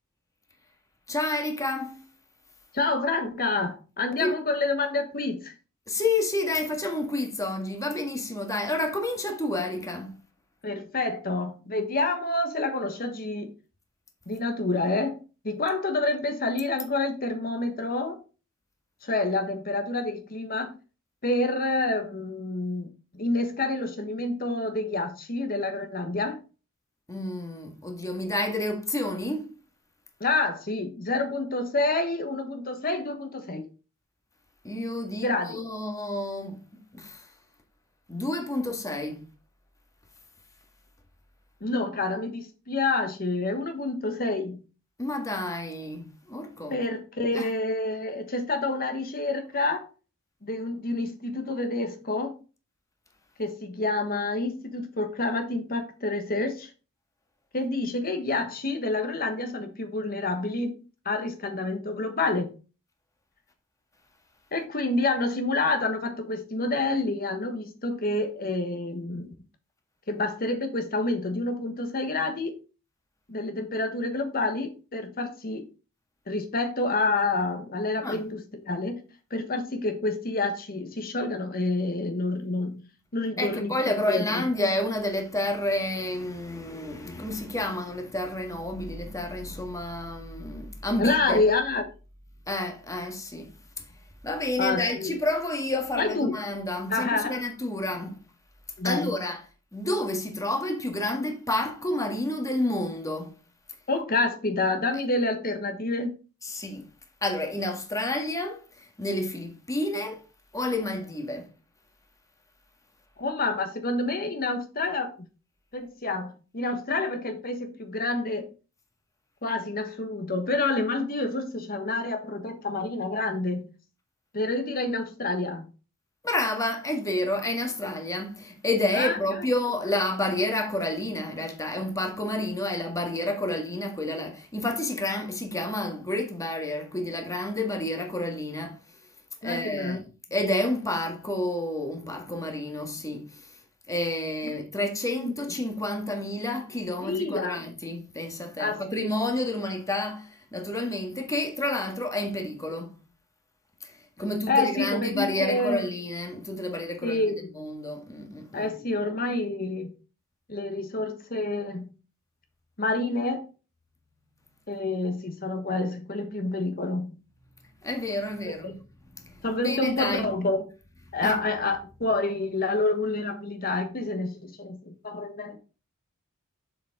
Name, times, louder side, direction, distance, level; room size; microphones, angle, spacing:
voice 1, 1.1-2.1 4.2-4.4 5.9-10.2 27.1-29.5 34.6-36.6 36.9-37.3 38.1-39.2 45.0-46.8 47.3-47.5 78.0-78.2 83.4-91.4 92.5-93.6 94.2-98.2 98.8-99.4 99.7-103.3 106.4-106.9 107.2-110.3 110.5-111.5 126.2-138.8 139.4-140.0 140.3-143.6 143.9-152.9 153.8-158.7 167.8-168.8 169.2-170.3 171.2-171.4, left 1 dB, 15° left, 1.8 m, -30 dB
voice 2, 2.7-5.5 10.6-13.5 14.3-18.2 19.0-20.7 21.2-22.9 23.1-26.4 30.2-33.7 35.2-35.6 41.6-44.6 46.7-49.9 50.4-52.3 53.4-56.7 57.5-60.7 61.0-62.5 64.5-69.3 70.1-72.5 73.3-75.7 76.3-79.0 79.3-83.8 84.1-84.5 91.0-91.8 94.6-95.1 96.0-96.4 96.9-97.4 98.8-99.2 103.9-106.1 113.2-115.1 115.7-118.5 119.4-123.7 124.3-125.7 128.9-129.5 139.4-140.0 145.2-145.3 147.0-147.6 148.6-149.1 154.5-155.8 157.0-157.5 158.5-159.9 160.5-161.9 162.8-163.5 164.7-167.2 168.4-168.7 169.4-170.6 171.1-175.6, left 2 dB, 45° left, 1.3 m, -28 dB
7.2 x 6.9 x 3.7 m
head